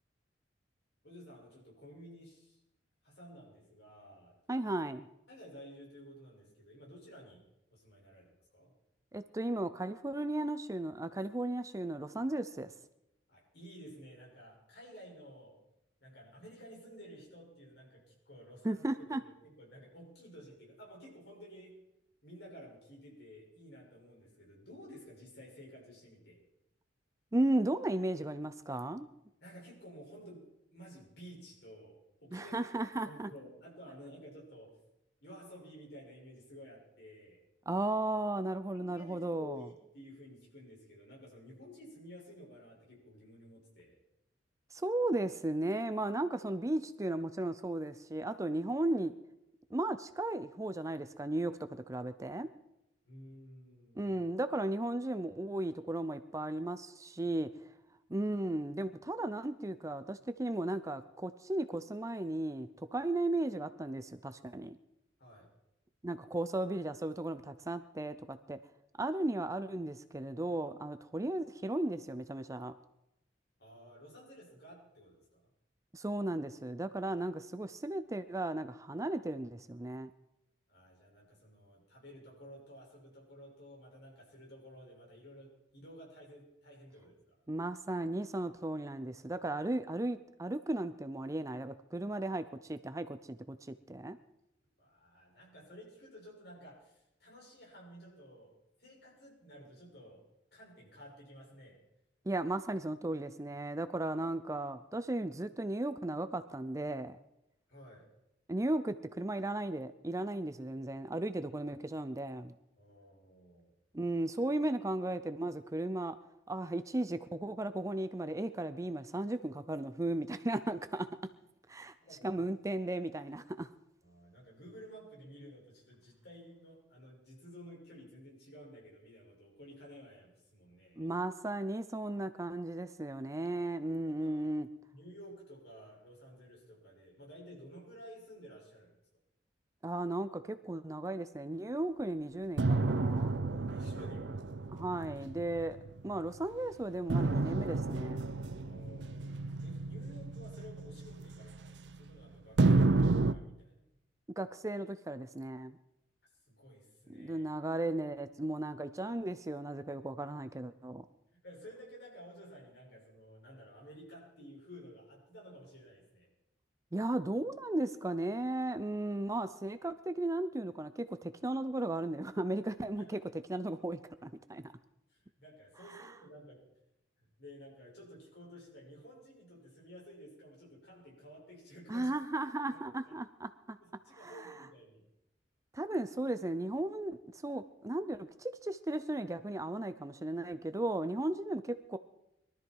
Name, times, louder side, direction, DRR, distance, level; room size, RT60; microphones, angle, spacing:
voice 1, 1.0-2.6 3.0-4.3 5.3-7.4 7.7-8.7 13.3-15.6 16.0-18.8 19.2-21.8 22.2-26.4 29.4-32.5 33.0-34.8 35.2-37.4 38.7-44.0 53.0-54.1 65.2-65.5 73.6-75.5 80.7-87.4 94.8-98.5 98.8-101.8 107.7-108.1 112.8-113.7 122.0-122.5 124.0-131.1 134.0-134.4 134.9-138.9 143.7-144.3 148.6-149.3 149.6-153.7 156.5-157.5 161.4-166.3 173.0-173.2 175.1-176.7 177.2-182.1 182.7-183.2 183.8-185.0, equal, 60° left, -2 dB, 6.5 m, -53 dB
voice 2, 4.5-5.1 9.1-12.7 18.6-19.2 27.3-29.1 32.3-33.3 37.7-39.7 44.7-49.1 49.7-52.5 54.0-57.5 58.1-64.8 66.0-68.6 69.0-72.7 75.9-80.1 87.5-94.2 102.3-107.2 108.5-112.5 113.9-116.2 116.5-121.1 121.7-121.9 122.2-123.7 131.0-134.7 139.8-143.4 144.7-145.8 146.0-148.2 154.4-155.8 157.2-161.0 166.9-173.2 173.5-174.7 175.9-176.1 181.9-183.8 184.2-184.5 185.7-187.2 187.4-192.0, right 1 dB, 15° right, 12 dB, 0.5 m, -35 dB
sound 1, 142.6-146.3 147.1-152.1 152.6-153.3, right 3 dB, 70° right, 0.6 m, -31 dB
22.5 x 13.0 x 4.7 m, 0.88 s
head